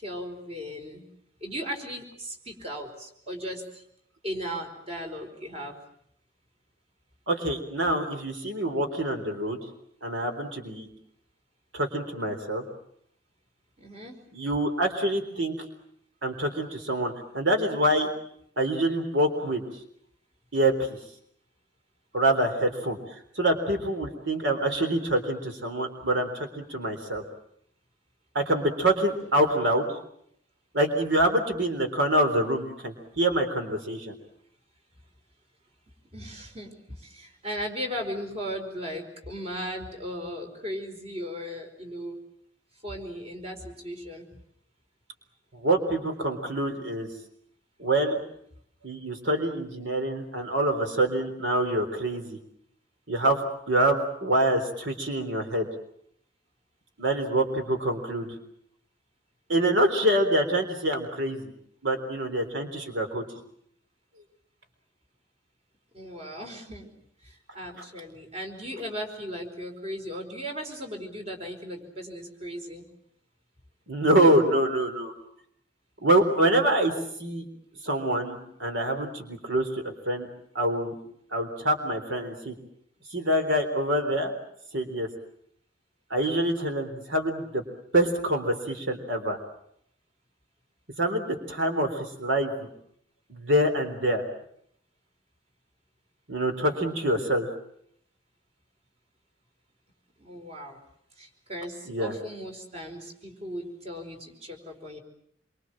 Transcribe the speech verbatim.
Kelvin, did you actually speak out or just inner dialogue you have? Okay, now if you see me walking on the road and I happen to be talking to myself, you actually think I'm talking to someone, and that is why I usually walk with earpiece or rather headphone, so that people will think I'm actually talking to someone, but I'm talking to myself. I can be talking out loud. Like if you happen to be in the corner of the room, you can hear my conversation. And have you ever been called like mad or crazy or you know funny in that situation? What people conclude is, well, you, you study engineering and all of a sudden now you're crazy. You have you have wires twitching in your head. That is what people conclude. In a nutshell, they are trying to say I'm crazy, but you know they are trying to sugarcoat it. Wow. Actually. And do you ever feel like you're crazy? Or do you ever see somebody do that and you feel like the person is crazy? No, no, no, no. Well, whenever I see someone and I happen to be close to a friend, I will I will tap my friend and say, "See that guy over there?" Say yes. I usually tell him he's having the best conversation ever. He's having the time of his life there and there. You know, talking to yourself. Wow. Because Yeah. often most times people would tell you to check up on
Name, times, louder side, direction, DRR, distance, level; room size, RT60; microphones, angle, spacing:
voice 1, 0.0-1.0 1.4-3.6 4.2-5.7 13.8-14.2 29.2-29.3 36.1-36.7 37.0-42.2 42.8-44.2 65.9-66.9 67.5-72.8 96.5-96.8 100.2-100.8 101.2-105.0, equal, 35° right, 4 dB, 4.7 m, -37 dB
voice 2, 7.3-9.6 10.0-10.9 11.7-12.6 14.3-15.5 16.2-18.1 18.6-19.6 20.5-21.0 22.1-26.3 26.5-27.2 28.3-29.9 30.7-34.1 45.5-47.1 47.8-48.2 48.8-52.4 53.1-55.7 57.0-58.4 59.5-61.5 61.8-63.2 73.9-75.1 76.0-76.9 77.2-77.4 77.8-80.3 80.5-80.9 81.3-82.5 83.1-84.3 84.7-85.1 86.1-87.6 87.9-89.4 91.0-92.7 93.3-94.2 96.3-97.5 101.9-102.1, right 1 dB, 70° right, 6 dB, 3.8 m, -26 dB
27.5 x 25.0 x 7.6 m, 0.70 s
head